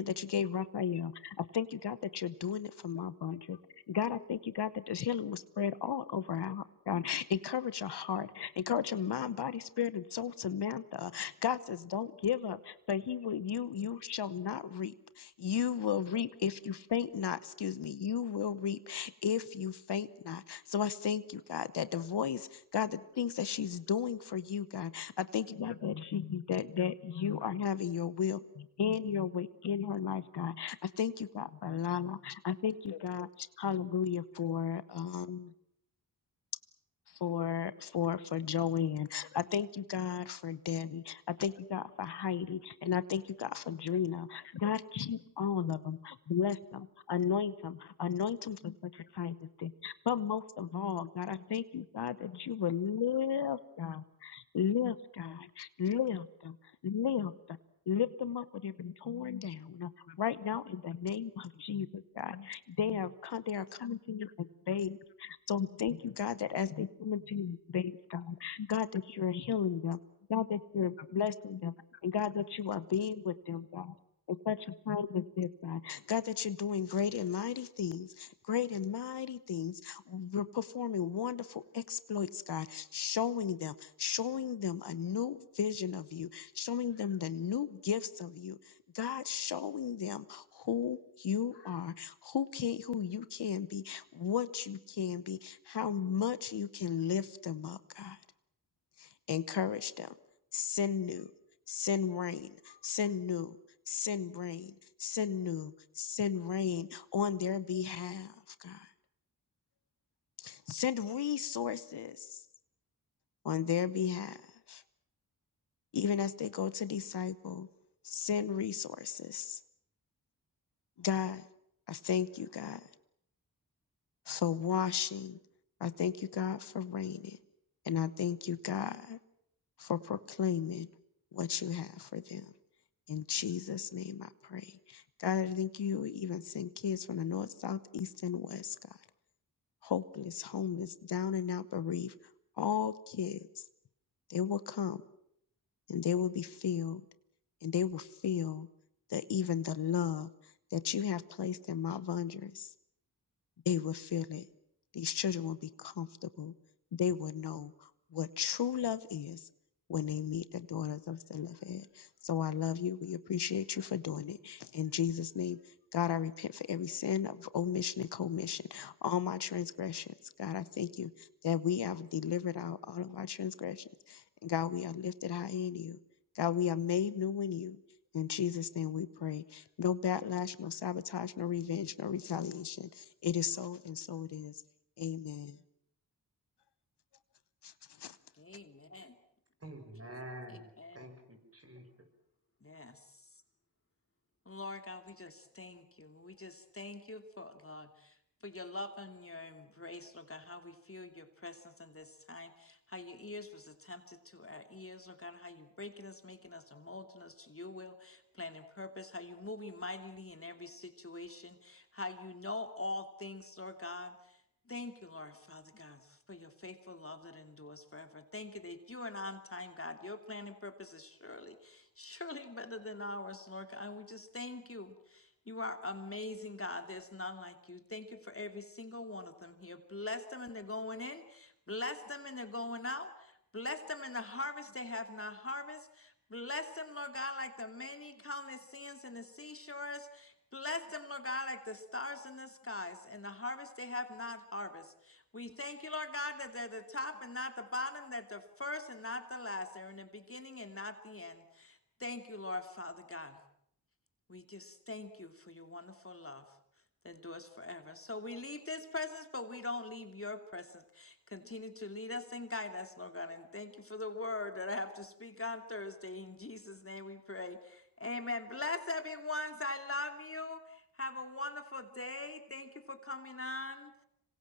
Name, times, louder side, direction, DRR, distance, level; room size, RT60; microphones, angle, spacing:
voice 1, 0.0-3.6 3.9-35.5 37.2-56.6 56.8-57.6 57.9-70.0 70.3-71.7 72.0-73.9 74.3-98.2 99.0-100.1 100.5-101.3 101.7-103.6 103.9-108.3 108.6-108.9 110.4-112.4 113.4-114.4 114.7-114.8 115.9-117.7 118.0-119.6 121.0-121.4 121.9-122.9 124.3-125.4 125.8-127.4 127.8-129.2 129.8-130.9 131.3-132.5 133.1-138.8 139.8-142.1 142.6-143.6 144.3-145.0 145.9-147.0 147.6-148.7 149.1-150.3 150.7-152.7 153.7-154.4 154.9-156.5 157.0-159.4 159.9-165.6 165.9-176.0 176.3-177.8 178.1-184.6 185.0-185.6 187.6-187.7 188.0-188.2, left 8 dB, 85° left, 16 dB, 1.0 m, -34 dB
voice 2, 188.4-189.2 190.5-191.1 192.6-193.2 194.5-198.1 198.4-214.4 214.7-253.4 254.3-256.5 257.0-273.9, left 2 dB, 35° left, 7 dB, 2.8 m, -42 dB
voice 3, 189.6-190.7 190.9-191.9, equal, 35° right, 5 dB, 7.3 m, -47 dB
26.0 x 24.0 x 7.7 m, 0.73 s
cardioid pair, 45°, 39 cm